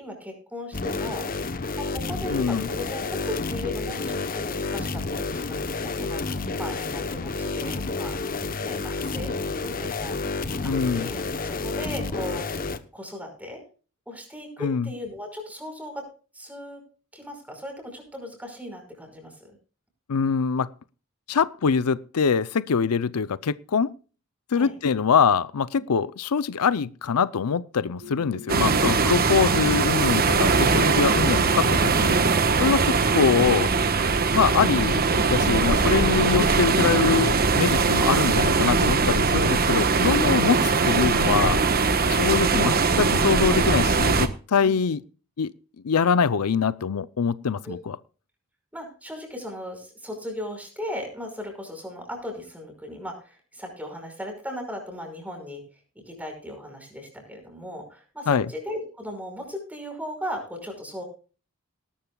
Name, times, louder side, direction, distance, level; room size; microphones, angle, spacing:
voice 1, 0.0-8.2 8.6-10.2 10.6-12.4 12.9-13.6 14.1-16.1 16.3-16.8 17.1-19.3 24.5-24.7 28.9-29.1 32.6-32.8 44.6-44.9 47.6-47.8 48.7-55.6 56.1-61.0, left 1 dB, 5° right, 5.4 m, -37 dB
sound 1, 0.7-12.8, left 3 dB, 40° left, 0.9 m, -30 dB
voice 2, 2.3-2.7 10.6-11.1 14.6-14.9 20.1-20.7 21.3-23.9 24.5-32.1 32.6-33.7 34.3-40.6 40.9-41.6 42.1-45.0 45.4-45.5 45.8-48.0 58.3-58.5, left 6 dB, 90° left, 0.5 m, -24 dB
sound 2, 28.0-37.1, left 2 dB, 60° right, 6.5 m, -43 dB
sound 3, 28.5-44.3, right 4 dB, 45° right, 1.1 m, -21 dB
19.0 x 12.5 x 2.3 m
head